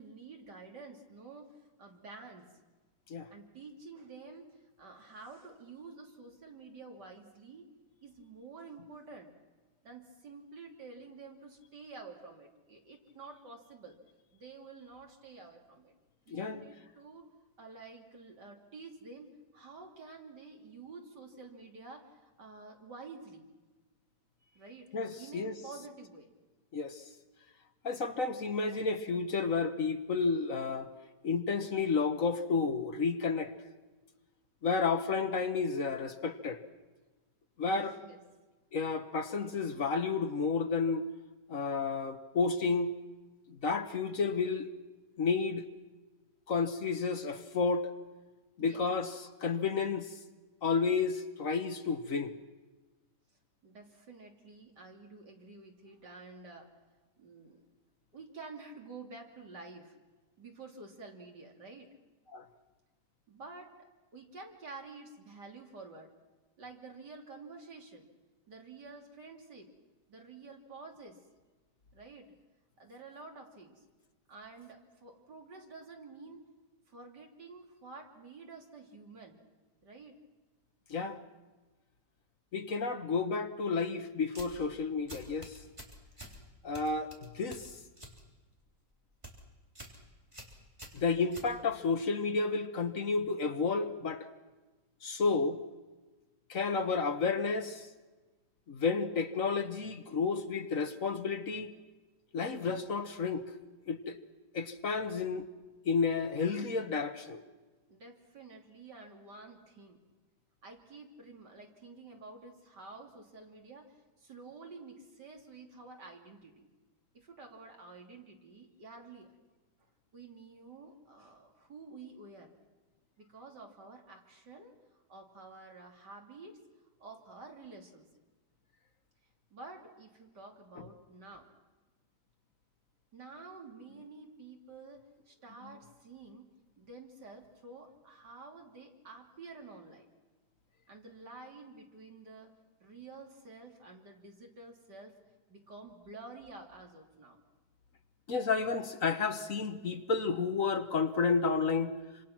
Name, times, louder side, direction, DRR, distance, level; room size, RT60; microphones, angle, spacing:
voice 1, 0.0-2.5 3.3-7.7 8.0-9.3 9.8-14.0 14.3-15.9 16.3-17.3 17.6-23.4 24.5-26.3 37.7-38.2 48.6-48.8 53.6-56.7 57.2-57.6 58.1-59.9 60.4-61.9 63.3-63.7 64.1-66.1 66.6-68.1 68.5-69.7 70.1-71.2 71.9-72.3 72.8-73.8 74.3-76.4 76.9-79.4 79.8-80.2 107.9-110.0 110.6-116.6 117.1-119.3 120.1-122.5 123.2-124.8 125.1-126.6 127.0-128.1 129.5-131.5 133.1-135.0 135.3-136.5 136.8-140.1 140.9-145.2 145.5-147.4, right 3 dB, 85° right, 1 dB, 3.6 m, -50 dB
voice 2, 16.3-16.7 24.9-25.6 26.7-27.0 27.8-30.9 31.2-33.5 34.6-36.6 37.6-38.0 38.7-41.0 41.5-42.9 43.5-44.7 45.2-45.7 46.5-47.9 48.6-50.2 50.6-52.3 62.3-62.4 80.9-81.2 82.5-85.6 86.6-87.8 90.9-94.3 95.0-95.6 96.5-97.9 98.7-101.7 102.3-103.4 103.9-104.2 104.5-105.5 105.8-107.4 130.8-130.9 148.3-151.9, left 4 dB, 55° left, 8 dB, 1.6 m, -31 dB
sound 1, 84.3-84.7 85.1-86.4 86.7-88.2 88.5-88.8 89.1-89.4 89.8-90.0 90.3-91.9, right 1 dB, 15° right, 3.6 m, -49 dB
27.5 x 26.0 x 6.1 m, 1.2 s
omnidirectional pair, 1.8 m